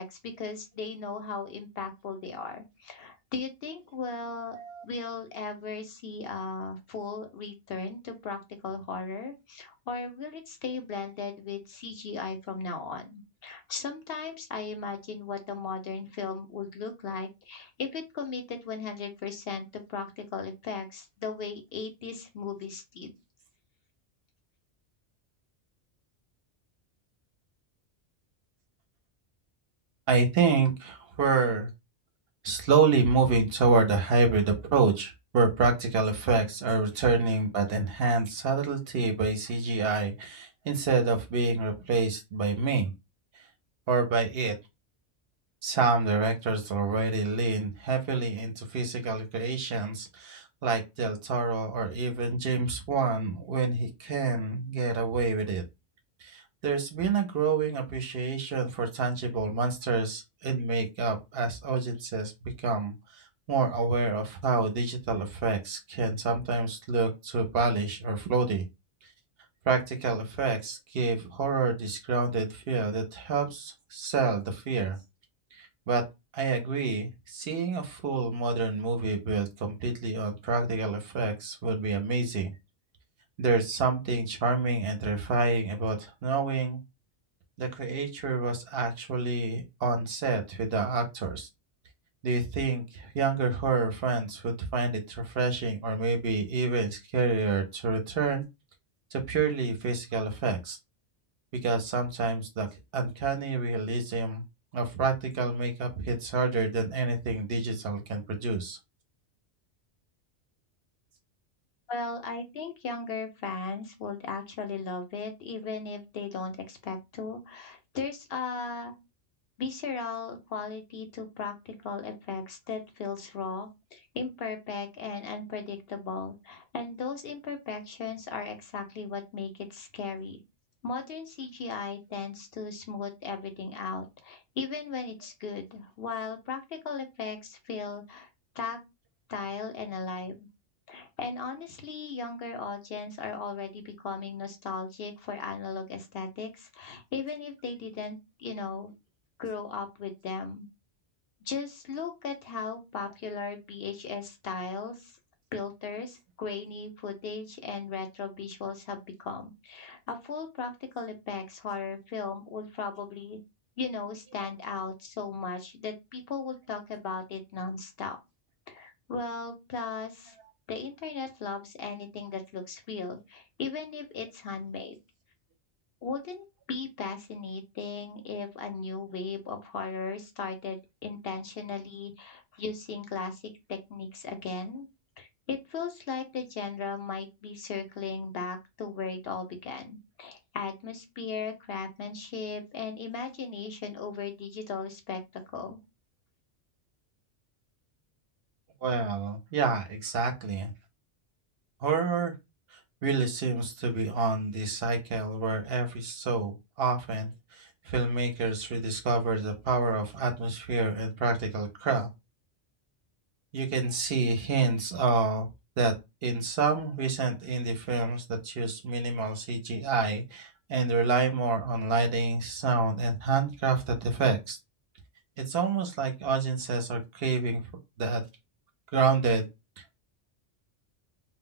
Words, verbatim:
because they know how impactful they are. Do you think we'll we'll ever see a full return to practical horror, or will it stay blended with C G I from now on? Sometimes I imagine what a modern film would look like if it committed one hundred percent to practical effects the way eighties movies did. I think we're slowly moving toward a hybrid approach where practical effects are returning but enhanced subtlety by C G I instead of being replaced by me or by it. Some directors already lean heavily into physical creations like Del Toro or even James Wan when he can get away with it. There's been a growing appreciation for tangible monsters and makeup as audiences become more aware of how digital effects can sometimes look too polished or floaty. Practical effects give horror this grounded feel that helps sell the fear. But I agree, seeing a full modern movie built completely on practical effects would be amazing. There's something charming and terrifying about knowing the creature was actually on set with the actors. Do you think younger horror fans would find it refreshing or maybe even scarier to return to purely physical effects? Because sometimes the uncanny realism of practical makeup hits harder than anything digital can produce. Well, I think younger fans would actually love it, even if they don't expect to. There's a visceral quality to practical effects that feels raw, imperfect, and unpredictable. And those imperfections are exactly what make it scary. Modern C G I tends to smooth everything out, even when it's good, while practical effects feel tactile and alive. And honestly, younger audience are already becoming nostalgic for analog aesthetics, even if they didn't, you know, grow up with them. Just look at how popular V H S styles, filters, grainy footage, and retro visuals have become. A full practical effects horror film would probably, you know, stand out so much that people would talk about it nonstop. Well, plus, the internet loves anything that looks real, even if it's handmade. Wouldn't it be fascinating if a new wave of horror started intentionally using classic techniques again? It feels like the genre might be circling back to where it all began. Atmosphere, craftsmanship, and imagination over digital spectacle. Well, yeah, exactly. Horror really seems to be on this cycle where every so often filmmakers rediscover the power of atmosphere and practical craft. You can see hints of that in some recent indie films that use minimal C G I and rely more on lighting, sound, and handcrafted effects. It's almost like audiences are craving for that grounded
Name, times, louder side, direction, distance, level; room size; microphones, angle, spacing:
voice 1, 0.0-4.6 4.8-23.1 111.9-118.9 119.6-130.4 130.8-138.3 138.6-138.8 139.3-140.5 140.9-148.9 149.4-150.7 151.5-155.1 155.5-163.4 163.8-168.2 168.7-170.4 170.7-175.0 176.0-180.8 181.0-183.4 183.7-184.9 185.2-195.8, left 5 dB, 65° left, 0.7 m, -37 dB
voice 2, 4.5-4.8 30.1-31.7 32.4-42.9 43.9-44.5 45.6-55.6 56.2-62.3 62.6-68.6 69.7-75.0 75.5-76.0 76.3-82.5 83.4-86.8 87.6-91.5 92.2-98.4 99.1-100.8 101.6-102.7 102.9-104.4 104.7-108.8 198.8-200.7 201.8-202.3 202.7-212.1 213.5-215.5 215.8-215.9 216.2-224.6 225.4-227.6 228.0-228.2 228.9-229.4, right 4 dB, 65° right, 0.7 m, -28 dB
2.1 x 2.0 x 3.6 m
omnidirectional pair, 1.2 m